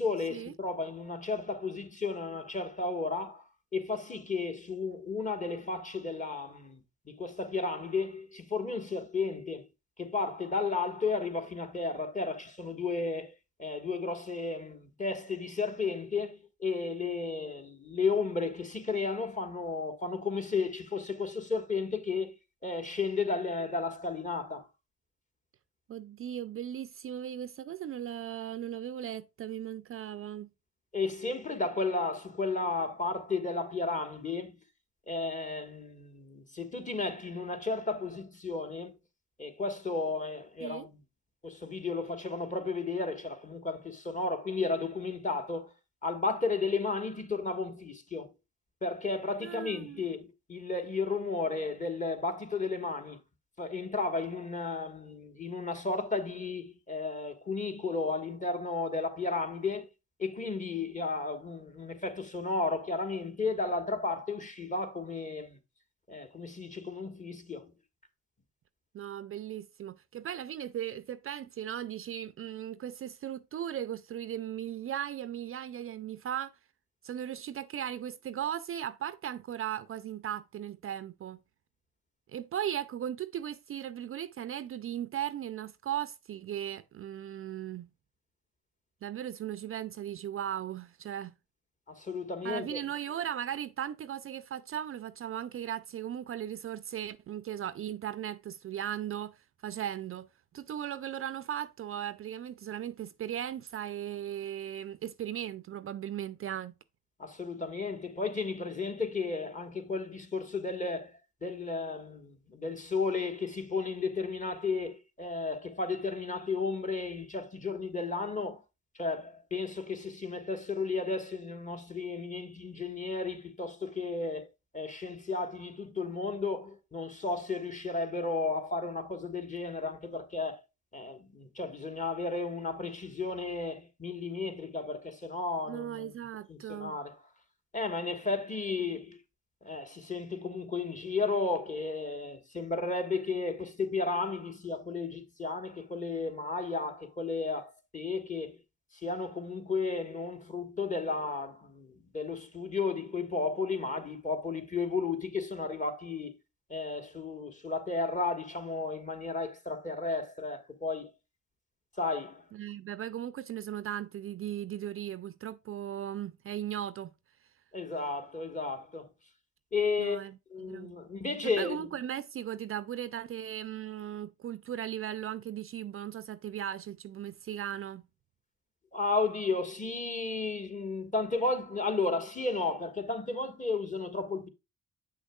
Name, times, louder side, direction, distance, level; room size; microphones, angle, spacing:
voice 1, 0.0-3.4 3.7-6.8 7.1-9.7 10.0-13.3 13.6-22.3 22.6-24.6 30.9-34.5 35.1-38.9 39.4-41.0 41.4-45.7 46.0-48.3 48.8-53.2 53.6-59.8 60.2-65.6 66.1-67.7 92.0-92.8 107.2-111.1 111.4-118.6 119.0-124.5 124.7-130.6 130.9-136.1 136.5-137.2 137.7-139.2 139.6-148.6 149.0-156.3 156.7-161.1 162.0-162.4 167.7-169.1 169.7-170.2 170.5-171.9 178.9-184.5, left 4 dB, 25° left, 1.4 m, -33 dB
voice 2, 25.9-30.5 40.6-40.9 49.4-50.1 68.9-76.5 77.0-81.4 82.3-87.9 89.0-91.3 92.4-100.3 100.5-106.7 135.7-137.0 162.5-167.1 170.0-170.9 171.4-178.0, right 10 dB, 45° right, 0.4 m, -37 dB
7.9 x 6.3 x 2.3 m
cardioid pair, 90°, 30 cm